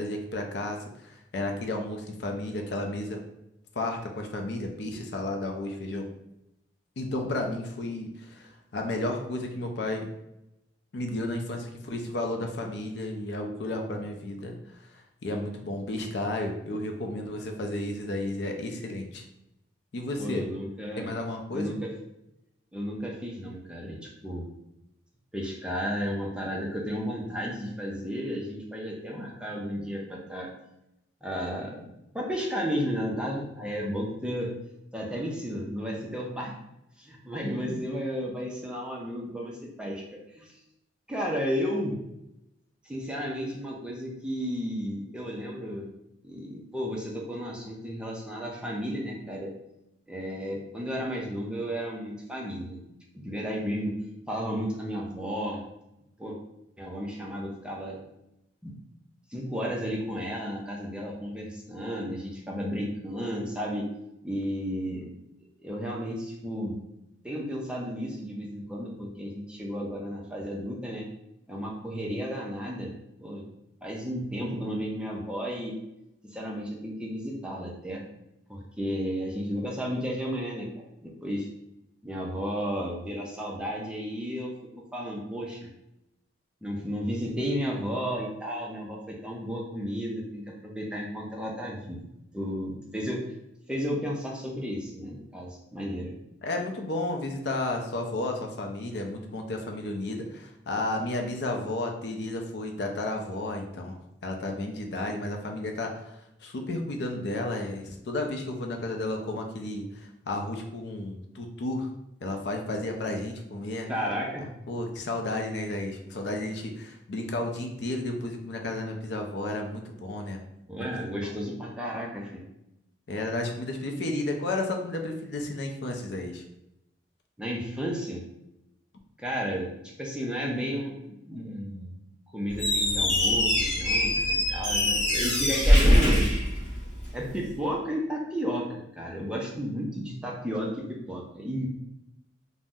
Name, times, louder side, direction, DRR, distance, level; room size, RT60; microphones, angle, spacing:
voice 1, 0.0-3.2 3.8-6.1 7.0-10.1 10.9-14.6 14.9-19.2 19.9-20.4 21.0-21.8 96.4-106.2 106.4-111.9 112.2-113.9 114.7-120.4 120.8-120.9 123.1-126.4, left 2 dB, 65° left, 3 dB, 0.4 m, -32 dB
voice 2, 20.2-21.2 21.5-21.9 22.7-24.5 25.3-30.5 31.2-31.8 32.1-34.5 34.9-36.5 37.0-40.5 41.1-42.0 42.8-45.9 46.2-49.5 50.1-52.8 53.1-53.9 54.3-55.6 56.2-56.4 56.8-58.0 58.6-58.7 59.3-63.9 64.2-65.1 65.6-66.8 67.2-71.0 71.5-72.9 73.2-73.5 73.8-75.7 76.3-78.0 78.5-80.7 81.0-81.5 82.0-84.5 84.9-85.7 86.6-92.0 92.3-93.2 93.7-96.1 113.8-114.5 120.7-122.4 127.4-128.2 129.2-130.9 131.3-132.0 132.3-136.4 137.1-141.7, equal, 5° right, -2 dB, 0.4 m, -33 dB
Squeak, 132.5-137.2, left 1 dB, 40° left, 0.8 m, -23 dB
2.6 x 2.0 x 3.5 m, 0.84 s
head